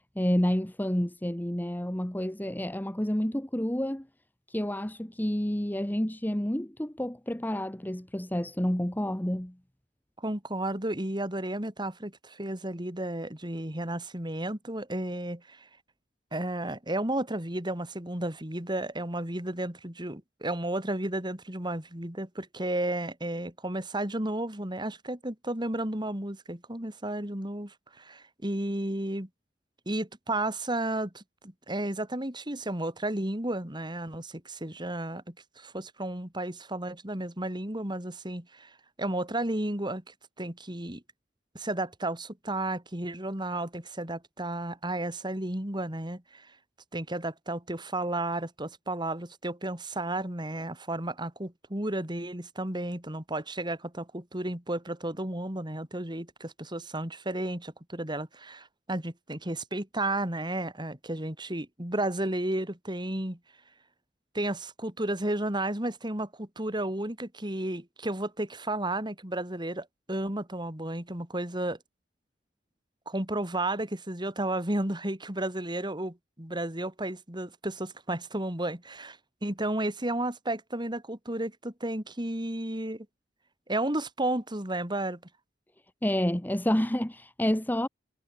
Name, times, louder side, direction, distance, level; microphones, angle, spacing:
voice 1, 0.2-4.1 4.5-9.5 86.0-87.9, equal, 10° left, 1.1 m, -29 dB
voice 2, 10.2-15.7 16.3-29.3 29.9-41.0 41.5-46.5 46.9-63.4 64.3-71.8 73.1-83.1 83.7-85.2, right 1 dB, 25° right, 3.7 m, -33 dB
head